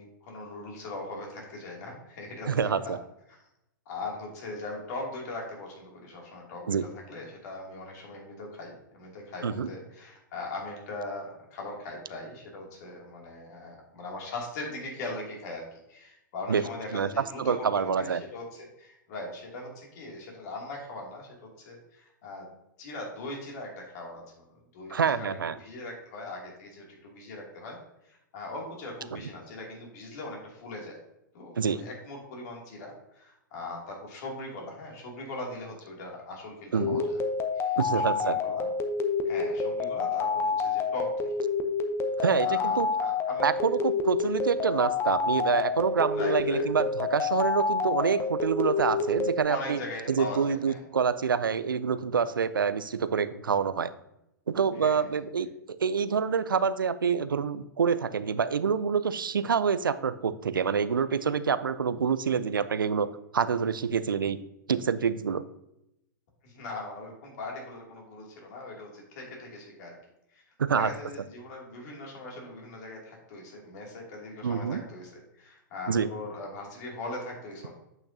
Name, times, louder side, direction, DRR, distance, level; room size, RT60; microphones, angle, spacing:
voice 1, 0.0-3.0 3.3-3.4 3.9-22.5 22.8-24.5 24.7-25.3 25.6-31.0 31.3-37.2 37.5-38.7 39.2-41.3 42.4-43.4 46.1-46.6 49.5-50.8 54.8-55.0 66.4-70.0 70.3-70.4 70.7-77.7, left 2 dB, 55° left, -1 dB, 2.6 m, -40 dB
voice 2, 2.5-3.0 6.7-6.8 9.4-9.7 16.5-16.6 16.9-17.1 17.4-18.2 24.9-25.6 31.6-31.8 36.7-37.0 37.8-38.4 42.2-42.9 43.4-49.8 50.1-53.9 54.5-55.5 55.8-63.1 63.3-64.4 64.7-65.4 70.6-70.9 74.4-74.8 75.9-76.1, right 6 dB, 90° right, 14 dB, 0.5 m, -27 dB
sound 1, 36.8-49.4, left 4 dB, 25° left, 0.7 m, -28 dB
9.0 x 5.9 x 2.7 m, 0.84 s
hypercardioid pair, 115°, 11 cm